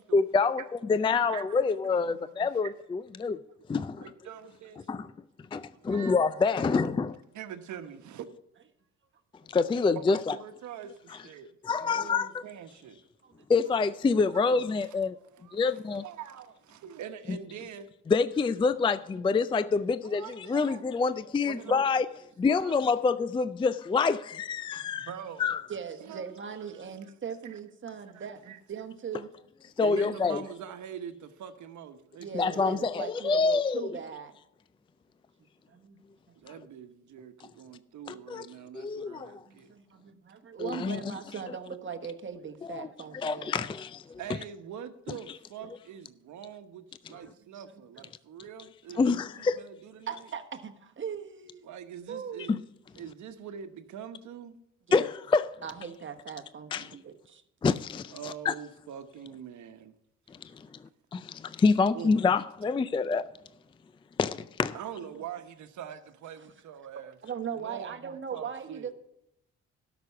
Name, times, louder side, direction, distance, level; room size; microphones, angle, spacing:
voice 1, 0.1-0.6 0.9-3.4 3.7-4.1 4.9-5.1 5.5-7.2 9.5-10.4 11.6-12.3 13.5-15.2 15.5-16.0 18.1-22.0 22.4-25.1 25.4-25.6 29.8-30.4 32.3-33.8 38.3-38.5 38.7-39.4 40.6-41.0 42.7-42.9 43.1-44.2 49.0-49.6 52.5-52.6 54.9-55.5 56.7-56.9 57.6-58.5 60.3-60.7 61.1-63.3 64.2-64.7, left 4 dB, 15° left, 0.4 m, -27 dB
voice 2, 1.1-1.7 2.1-2.7 3.5-3.6 4.0-4.9 5.7-6.2 7.3-8.3 9.9-13.0 13.7-13.8 14.2-17.9 18.7-18.9 19.1-19.3 20.0-22.0 22.4-22.7 24.9-25.5 26.0-26.3 26.6-27.1 27.4-27.6 28.1-28.6 29.8-32.6 36.4-39.7 44.2-50.3 51.6-52.6 52.9-54.6 58.1-59.9 61.9-62.2 64.7-67.2 67.5-68.9, right 8 dB, 70° right, 1.1 m, -44 dB
voice 3, 25.7-29.3 32.2-34.4 35.7-36.0 36.3-36.4 38.1-38.2 39.5-43.7 47.1-47.6 47.9-48.0 48.4-48.5 48.9-49.0 50.1-51.7 52.1-52.6 54.9-55.1 55.6-57.4 65.1-65.3 66.9-68.9, right 7 dB, 40° right, 1.2 m, -40 dB
12.5 x 6.1 x 5.8 m
cardioid pair, 90°, 30 cm